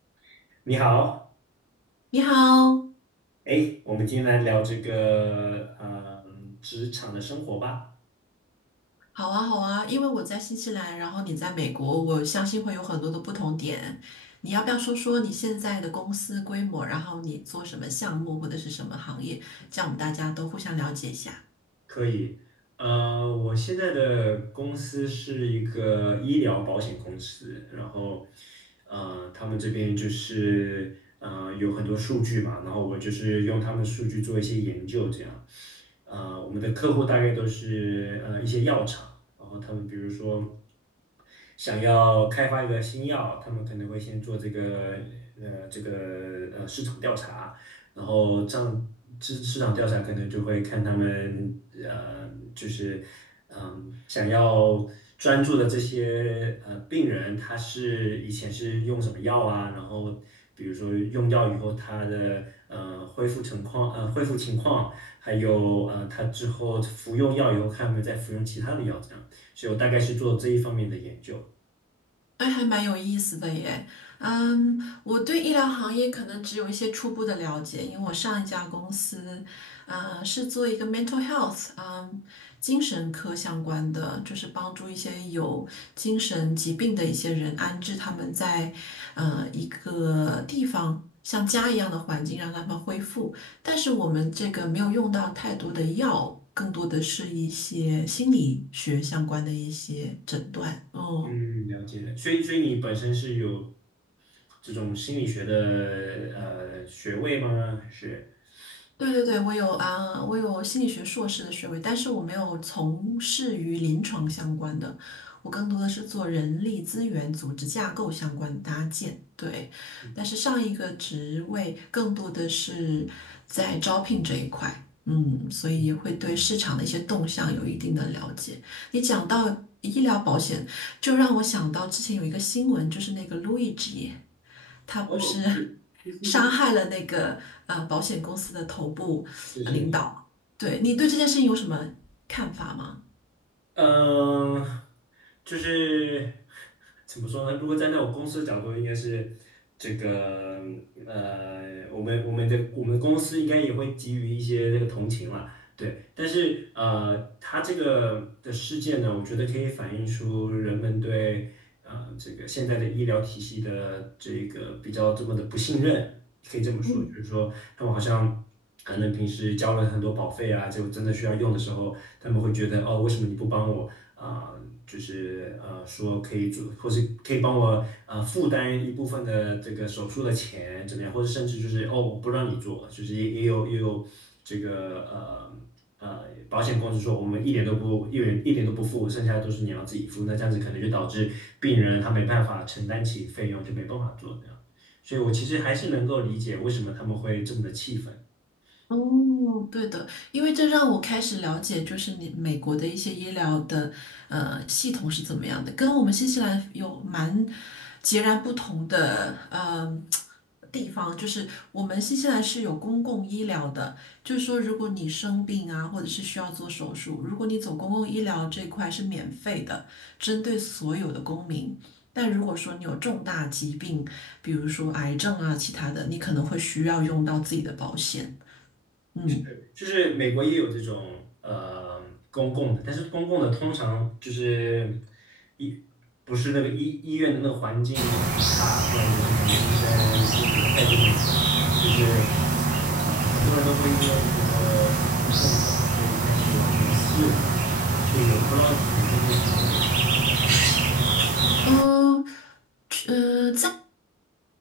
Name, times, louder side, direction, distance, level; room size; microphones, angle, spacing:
voice 1, 0.6-1.3 3.4-7.9 21.9-22.3 22.8-30.9 31.2-39.1 39.4-40.5 41.3-48.8 49.2-71.4 101.2-103.7 104.6-108.2 108.5-108.8 120.0-120.1 135.1-135.6 136.0-136.5 139.5-139.9 143.8-144.8 145.5-161.5 161.8-166.1 166.4-167.0 167.3-168.4 168.8-185.6 186.0-198.1 229.4-235.8 236.3-241.4 241.8-242.3 242.6-250.3, right 2 dB, 65° right, 1.7 m, -27 dB
voice 2, 2.1-2.8 9.2-21.4 72.4-101.4 109.0-124.8 125.1-134.2 134.5-135.6 136.2-140.1 140.6-141.9 142.3-143.0 166.8-167.1 198.9-210.2 210.7-221.8 222.2-228.6 229.1-229.5 251.6-252.5 252.9-253.7, left 3 dB, 75° left, 0.5 m, -27 dB
sound 1, 237.9-251.8, right 3 dB, 40° right, 0.4 m, -23 dB
3.9 x 2.2 x 2.3 m
head